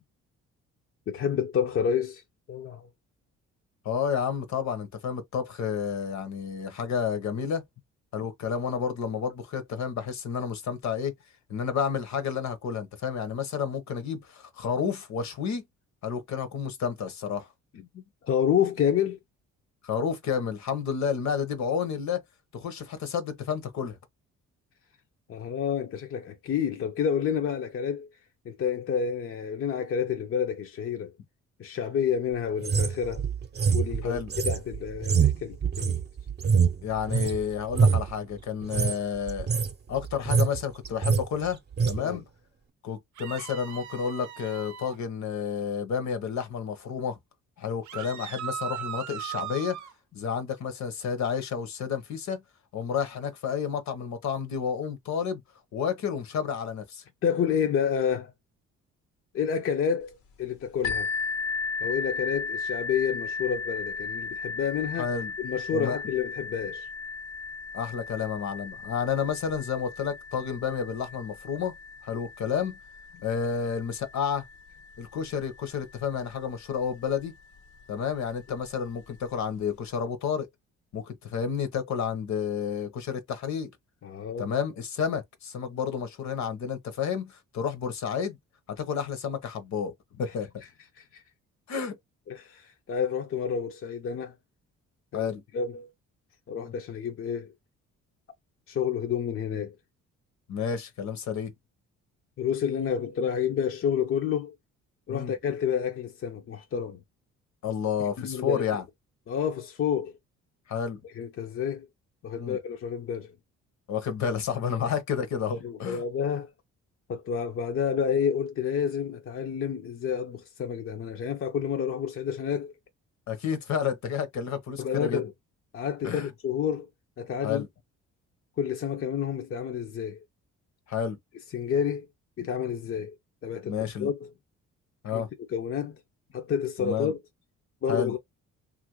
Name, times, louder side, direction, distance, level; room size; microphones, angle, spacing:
voice 1, 1.1-2.2 2.5-2.9 17.9-19.2 25.3-28.1 28.5-31.1 31.6-33.2 33.7-36.0 42.0-42.2 57.2-58.3 59.3-61.1 61.8-65.1 65.4-66.9 84.0-84.5 91.0-91.2 92.3-94.3 95.1-95.9 96.5-97.5 98.7-99.8 102.4-104.5 105.1-107.0 108.2-108.6 109.3-110.1 111.2-111.9 112.2-113.3 114.8-114.9 115.6-116.5 117.1-122.7 124.8-125.3 125.7-126.9 127.2-127.6 128.6-130.2 131.5-132.1 132.4-133.1 133.4-133.7 134.0-134.3 135.1-135.2 135.5-136.0 136.3-137.2 137.8-138.2, left 8 dB, 45° left, 0.6 m, -29 dB
voice 2, 3.8-7.6 8.1-11.1 11.5-15.6 16.0-17.5 19.8-22.2 22.5-24.0 34.0-34.3 36.8-39.5 39.9-41.6 41.8-42.2 42.8-47.2 47.6-49.8 50.1-52.4 52.7-55.4 55.7-57.0 65.0-65.3 65.7-66.0 67.7-71.7 72.0-72.8 73.2-74.4 75.0-77.3 77.9-80.5 80.9-83.7 84.4-88.4 88.7-90.5 91.7-92.0 95.1-95.4 96.5-96.7 100.5-101.5 105.1-105.3 107.6-108.8 110.7-111.0 112.3-112.6 113.9-116.0 123.3-125.3 126.0-126.3 127.4-127.7 130.9-131.2 133.6-134.1 135.0-135.3 136.8-137.1 137.9-138.1, left 7 dB, 65° left, 0.9 m, -30 dB
sound 1, 32.6-37.4 37.7-38.1 38.6-38.9 39.3-39.7 40.0-40.6 40.8-41.2 41.8-42.0, right 6 dB, 35° right, 0.7 m, -24 dB
sound 2, 43.2-45.0 47.8-49.9, right 11 dB, 75° right, 0.5 m, -38 dB
sound 3, 60.8-76.4 77.1-77.2 77.8-77.9, left 4 dB, 85° left, 1.0 m, -36 dB
2.9 x 2.6 x 2.9 m
cardioid pair, 90°, 30 cm